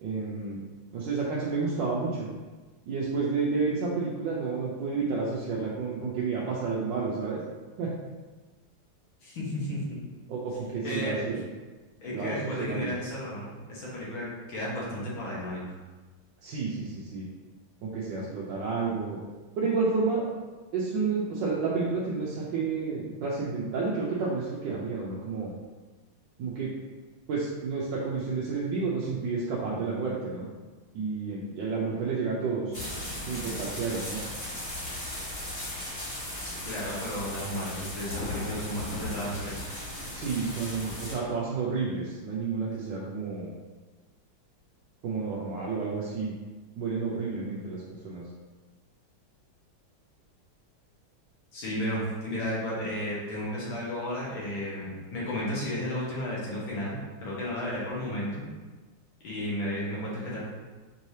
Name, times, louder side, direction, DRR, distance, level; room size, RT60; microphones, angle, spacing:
voice 1, 0.0-0.6 0.9-2.3 2.9-7.4 7.8-7.9 10.3-11.4 12.1-12.9 16.4-17.3 17.8-19.2 19.6-20.3 20.7-25.5 26.4-26.7 27.3-30.5 30.9-32.8 33.3-34.2 40.1-43.5 45.0-46.3 46.8-48.2, right 4 dB, 70° right, -5 dB, 1.3 m, -30 dB
voice 2, 9.2-10.0 10.8-11.2 12.0-15.6 36.6-39.7 51.5-58.4 59.2-60.5, left 1 dB, 75° left, -7 dB, 2.1 m, -33 dB
sound 1, 32.7-41.2, left 1 dB, 25° left, 1.5 m, -37 dB
5.3 x 3.2 x 2.8 m, 1.3 s
omnidirectional pair, 2.2 m